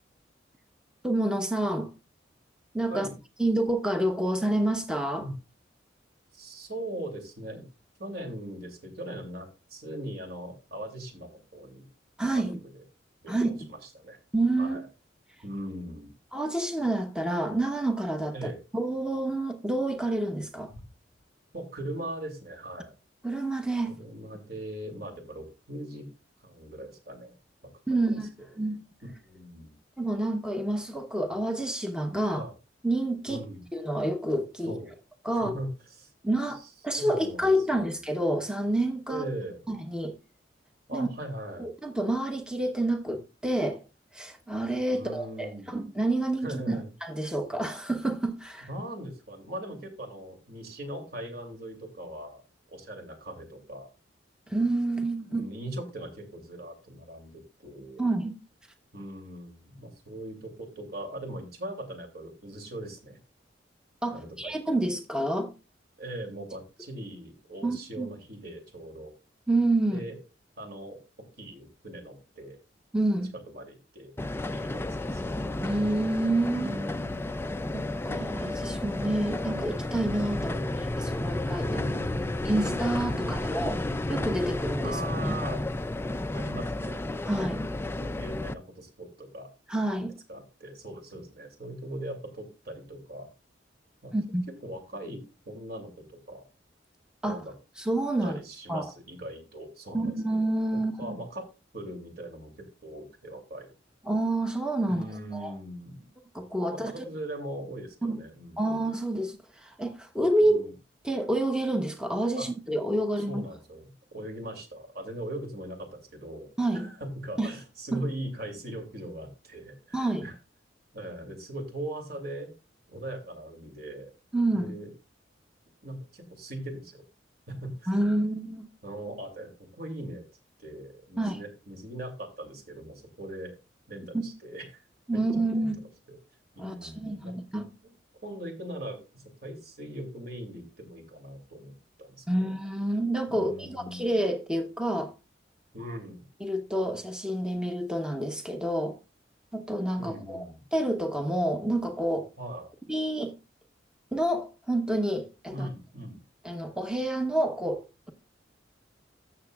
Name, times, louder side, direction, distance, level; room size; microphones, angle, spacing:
voice 1, 1.0-1.9 2.7-3.1 3.4-5.3 12.2-12.6 13.3-13.6 14.3-14.8 16.3-20.7 23.2-23.9 27.9-28.3 28.6-28.8 30.0-32.4 32.8-33.4 33.7-34.8 35.2-35.5 36.2-39.2 39.7-40.1 40.9-41.1 41.6-43.8 44.1-48.7 54.5-55.4 58.0-58.3 64.0-65.5 67.6-68.1 69.5-70.0 72.9-73.3 75.6-76.7 77.7-81.8 82.4-83.8 84.1-85.4 87.3-87.6 89.7-90.1 94.1-94.4 97.2-97.4 97.8-98.4 98.7-98.9 99.9-101.2 104.0-105.0 105.3-105.5 106.3-107.0 108.0-108.2 108.6-110.7 111.0-113.5 116.6-116.9 117.4-117.5 117.9-118.0 119.9-120.3 124.3-124.7 127.9-128.7 131.2-131.4 134.1-134.2 135.1-135.8 136.6-137.7 142.3-145.1 146.4-149.0 149.5-150.5 150.7-152.3 152.9-153.3 154.1-155.7 156.4-158.1, right 1 dB, 5° right, 0.8 m, -28 dB
voice 2, 6.3-7.6 8.0-11.9 13.2-14.2 14.6-14.8 15.4-16.1 18.3-18.6 20.7-20.8 21.5-22.9 23.8-26.1 26.4-27.3 28.0-28.2 29.0-29.7 32.3-32.5 33.3-33.6 34.6-34.9 35.3-35.7 36.0-36.1 37.0-37.9 39.1-39.6 40.9-41.7 44.9-45.7 46.4-46.9 48.7-52.4 52.7-53.9 55.2-58.1 58.9-63.2 64.1-64.5 66.0-69.1 69.9-70.2 70.6-71.0 71.4-72.6 73.5-75.5 76.5-77.5 80.4-80.8 81.7-82.5 83.1-83.4 84.8-85.6 86.3-87.0 88.0-89.5 90.3-93.3 94.0-94.1 94.6-96.4 97.2-97.5 98.2-100.1 100.7-101.5 101.7-102.5 102.8-103.7 104.9-106.1 106.7-108.6 110.4-110.7 112.3-112.5 113.3-116.5 116.7-120.3 120.9-122.5 122.9-124.1 124.5-124.9 125.8-127.0 127.5-128.0 128.8-130.2 130.6-133.5 133.9-134.8 135.1-135.2 136.1-136.2 136.6-137.3 138.2-141.7 142.0-142.5 143.3-144.0 145.7-146.2 150.0-150.6 152.4-152.7 155.5-156.2, right 1 dB, 60° right, 2.6 m, -40 dB
sound 1, 74.2-88.5, left 2 dB, 15° left, 0.4 m, -32 dB
14.0 x 6.9 x 2.3 m
head